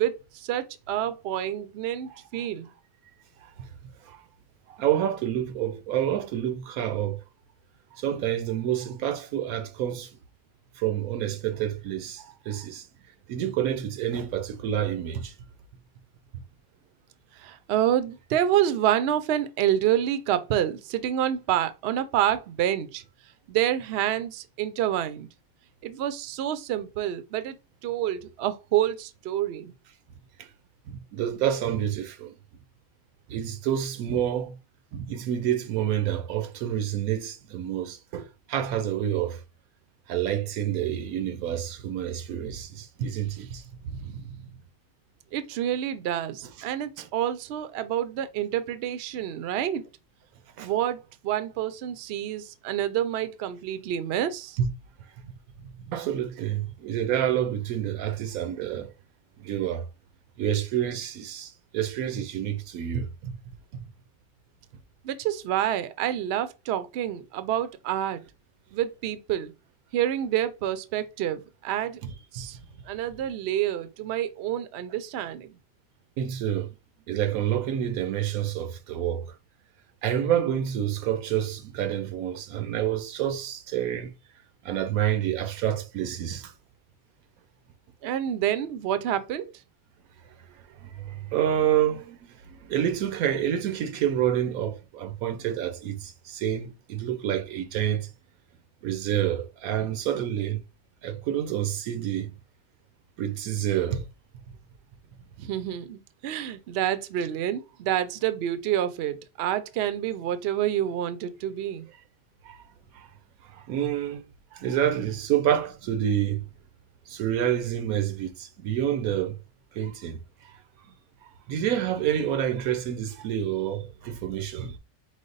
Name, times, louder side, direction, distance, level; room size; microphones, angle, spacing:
voice 1, 0.0-2.7 17.4-23.0 23.5-25.3 25.8-27.6 27.8-29.7 44.0-44.3 45.3-49.8 50.6-54.6 65.0-68.2 68.7-69.5 69.9-72.0 72.3-72.6 72.9-75.6 88.0-89.5 105.4-111.9, right 11 dB, 65° right, 0.7 m, -28 dB
voice 2, 4.7-7.2 7.9-10.1 10.8-12.9 13.3-15.3 30.4-30.5 30.9-32.3 33.3-34.6 34.9-39.4 40.1-43.7 47.0-47.1 50.6-50.7 54.6-54.7 55.2-55.3 55.8-58.9 59.4-59.9 60.4-63.5 72.0-72.6 76.2-76.8 77.1-79.3 80.0-84.1 84.6-86.5 90.6-98.1 98.8-100.6 101.0-102.4 103.2-104.0 112.4-112.6 112.9-113.1 113.4-114.2 114.5-116.5 117.1-119.4 119.7-120.9 121.2-124.8, right 10 dB, 85° right, 1.1 m, -28 dB
5.0 x 2.0 x 3.9 m
omnidirectional pair, 1.5 m